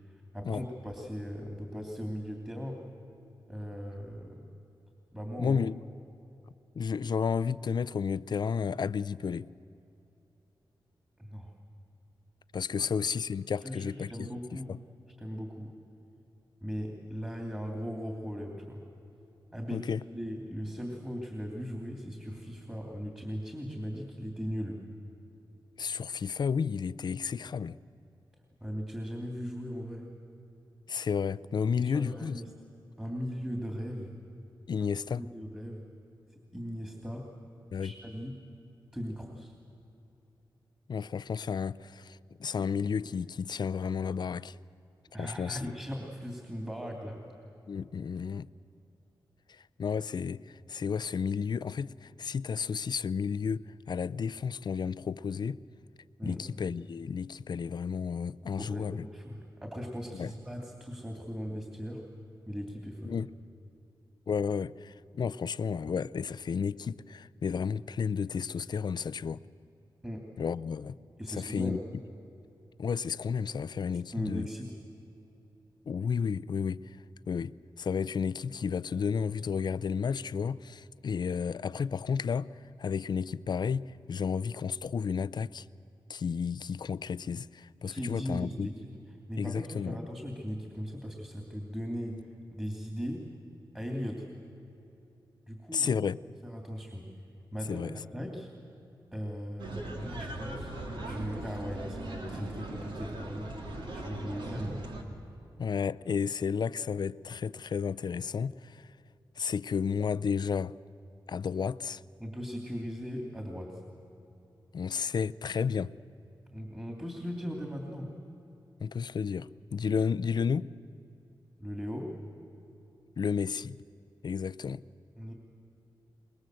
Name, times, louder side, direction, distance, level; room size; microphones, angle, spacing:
voice 1, 0.3-2.8 3.5-4.5 5.1-5.6 11.2-11.5 12.8-12.9 13.6-14.7 15.2-15.8 16.6-18.8 19.5-24.8 28.6-30.1 31.8-32.5 33.0-34.1 35.2-35.8 36.5-37.3 37.8-38.4 38.9-39.5 45.1-47.2 56.2-56.4 58.6-62.0 62.5-63.1 70.0-70.3 71.2-71.9 74.1-74.8 87.9-88.9 89.3-92.2 92.5-93.2 93.7-94.3 95.5-95.9 96.4-97.1 97.5-98.5 99.1-100.7 101.0-104.8 112.2-113.8 116.5-118.1 121.6-122.1 125.2-125.3, equal, 10° right, 3.0 m, -38 dB
voice 2, 5.4-5.8 6.8-9.5 12.5-14.8 19.7-20.0 25.8-27.8 30.9-32.4 34.7-35.2 37.7-37.9 40.9-44.6 45.2-45.7 47.7-48.5 49.5-53.6 53.9-55.6 56.2-59.1 60.1-60.3 63.1-63.3 64.3-69.4 70.4-71.0 71.3-71.8 72.8-74.5 75.9-76.9 77.3-82.5 82.8-85.6 86.1-88.7 89.4-90.0 95.7-96.2 97.7-97.9 105.6-108.9 109.4-110.7 111.3-112.0 114.7-115.9 118.8-120.7 123.2-123.8 124.2-124.8, left 6 dB, 60° left, 0.5 m, -32 dB
sound 1, 99.6-105.0, right 1 dB, 75° right, 3.0 m, -39 dB
24.5 x 21.5 x 7.8 m
cardioid pair, 80°, 8 cm